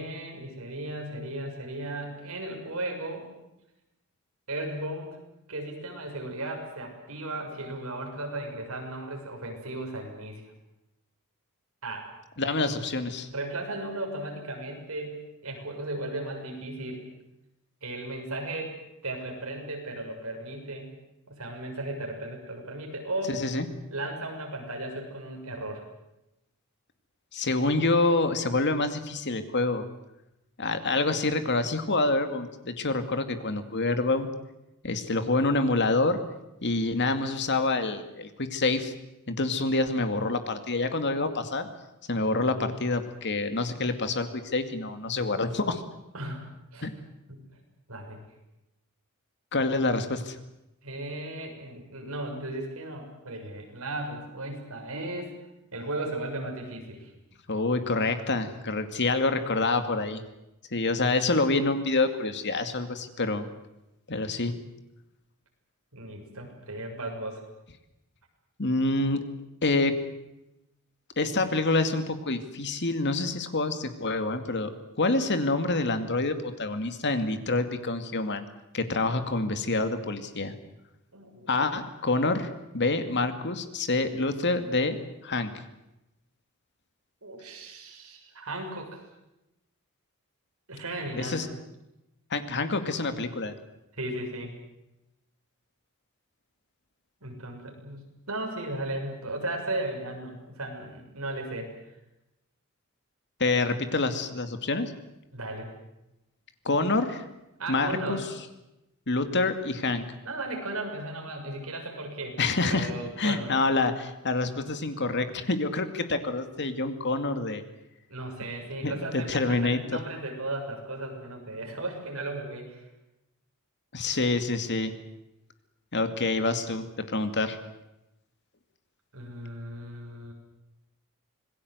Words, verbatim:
y sería, sería, sería en el juego Earthbound, ¿qué sistema de seguridad se activa si el jugador trata de ingresar nombres ofensivos al inicio? A. Dame las opciones. Reemplaza el nombre automáticamente, el juego se vuelve más difícil, el mensaje te reprende pero lo permite, o sea, un mensaje te reprende pero lo permite, o sí, sí, sí. lanza una pantalla azul con un error. Según yo, se vuelve más difícil el juego. Algo así recuerdo, así he jugado Earthbound. De hecho, recuerdo que cuando jugué Earthbound, este, lo jugué en un emulador y nada más usaba el, el Quick Save. Entonces un día se me borró la partida. Ya cuando iba a pasar, se me borró la partida porque no sé qué le pasó al Quick Save y no, no se guardó. Vale. ¿Cuál es la respuesta? Eh, no, entonces es que no. Eh, la respuesta es: el juego se vuelve más difícil. Uy, correcta, correcta. Sí, algo recordaba por ahí. Sí, o sea, eso lo vi en un video de curiosidad o algo así, pero, pero sí. Listo, te llevas vos. Mm, eh, esta película es un poco difícil, no sé si has jugado este juego, eh, pero ¿cuál es el nombre del androide protagonista en Detroit Become Human que trabaja como investigador de policía? A. Connor, B. Marcus, C. Luther, D. Hank. Hancock. Eso es... Han- Hancock es una película. Sí, sí, sí. Entonces, no, sí, dale. O sea, estoy adivinando. O sea, no, no le sé. ¿Te repito las, las opciones? Dale. Connor, Ah, Connor. Marcus, Luther y Hank. No, dale, Connor, que suena más. Ni siquiera sé por qué. Pero Connor. No, la, la respuesta es incorrecta. Yo creo que te acordaste de John Connor de, No sé, sí, o sea, de sé que son Terminator. nombres de todas las cosas menos de eso. Es que no lo jugué. Sí, sí, sí. Ok, vas tú de preguntar. Mm,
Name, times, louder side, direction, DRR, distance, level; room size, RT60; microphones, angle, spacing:
voice 1, 0.0-3.3 4.5-5.2 5.5-10.4 11.8-12.1 13.3-17.0 17.8-18.8 19.0-20.9 21.3-23.4 23.9-25.9 46.1-46.5 46.7-46.9 47.3-47.4 47.9-48.2 50.8-55.3 55.7-57.1 65.9-67.4 81.1-81.5 87.2-89.0 90.7-91.5 94.0-94.5 97.2-101.7 105.3-105.7 107.6-108.2 110.2-113.5 118.1-122.8 129.1-130.3, right 2 dB, 70° right, 2 dB, 6.7 m, -36 dB
voice 2, 12.4-13.3 23.3-23.7 27.3-29.8 30.6-34.3 34.8-36.2 36.6-38.9 39.3-41.7 42.1-45.8 46.8-46.9 49.5-50.4 57.5-60.2 60.7-63.5 64.1-64.5 68.6-69.2 69.6-70.0 71.2-74.7 75.0-78.4 78.7-80.5 81.5-85.0 85.2-85.5 91.2-91.5 92.3-93.5 103.4-104.9 106.6-107.2 107.7-108.2 109.1-110.1 112.4-112.9 113.2-117.6 118.8-119.8 123.9-124.9 125.9-127.6, left 3 dB, 55° left, 8 dB, 2.3 m, -27 dB
26.5 x 20.5 x 8.0 m, 0.91 s
head